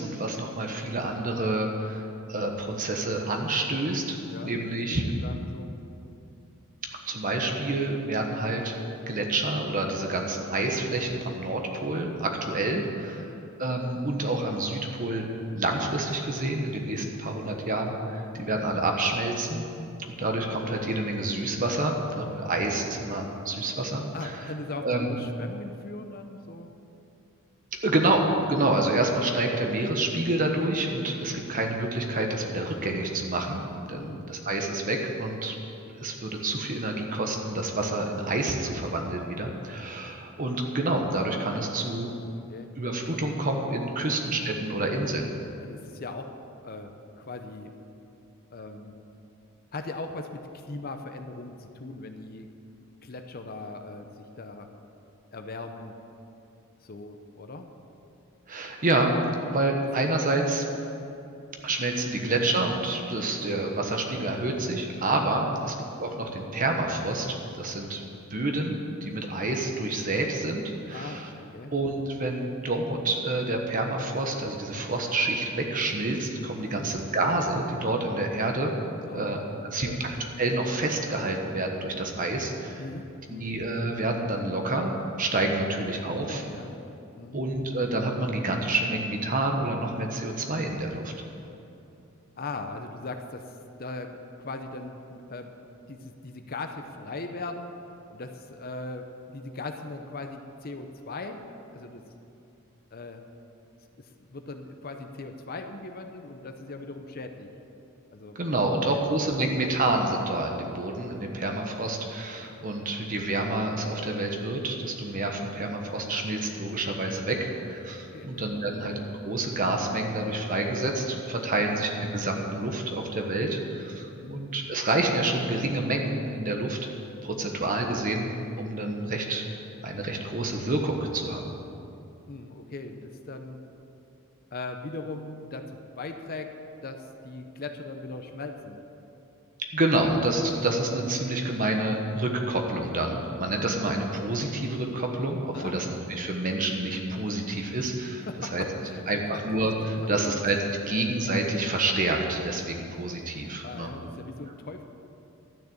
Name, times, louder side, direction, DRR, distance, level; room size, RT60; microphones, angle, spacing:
voice 1, 0.0-4.2 4.4-5.0 7.0-8.7 9.1-13.3 13.6-15.3 15.5-19.7 20.1-24.4 24.8-25.1 27.7-28.2 28.5-33.6 33.9-35.6 36.0-42.1 42.8-45.3 58.5-59.1 59.5-60.7 61.6-68.0 68.3-71.3 71.7-78.7 79.1-79.9 80.4-82.8 83.3-84.9 85.2-86.4 87.3-91.1 108.4-118.9 119.2-126.8 127.2-128.3 128.6-129.4 129.8-131.5 139.7-148.6 149.1-150.6 150.9-153.9, right 2 dB, 40° right, 2 dB, 1.2 m, -28 dB
voice 2, 4.9-5.7 13.1-13.3 18.2-18.5 20.6-20.8 21.5-21.6 22.8-23.1 24.1-26.7 31.3-31.5 33.9-34.2 36.2-36.4 41.9-42.0 42.5-42.7 44.0-44.2 45.6-47.7 48.5-49.0 49.7-52.5 53.0-54.7 55.3-55.9 56.8-57.7 59.4-59.6 60.0-60.1 65.4-65.7 70.9-71.7 76.6-76.9 79.1-79.3 79.8-80.0 82.8-83.5 85.8-86.7 87.2-87.4 92.4-95.5 95.9-97.7 98.1-101.4 101.7-102.0 102.9-103.2 104.0-107.5 108.1-108.4 108.6-109.1 109.4-109.6 112.8-112.9 118.1-118.9 119.4-119.5 121.5-121.7 124.2-124.4 132.3-133.6 134.5-136.5 136.8-138.8 145.5-145.8 148.2-149.4 149.9-150.4 153.6-154.9, left 3 dB, 45° left, 6 dB, 0.7 m, -39 dB
12.0 x 6.7 x 8.8 m, 2.7 s
head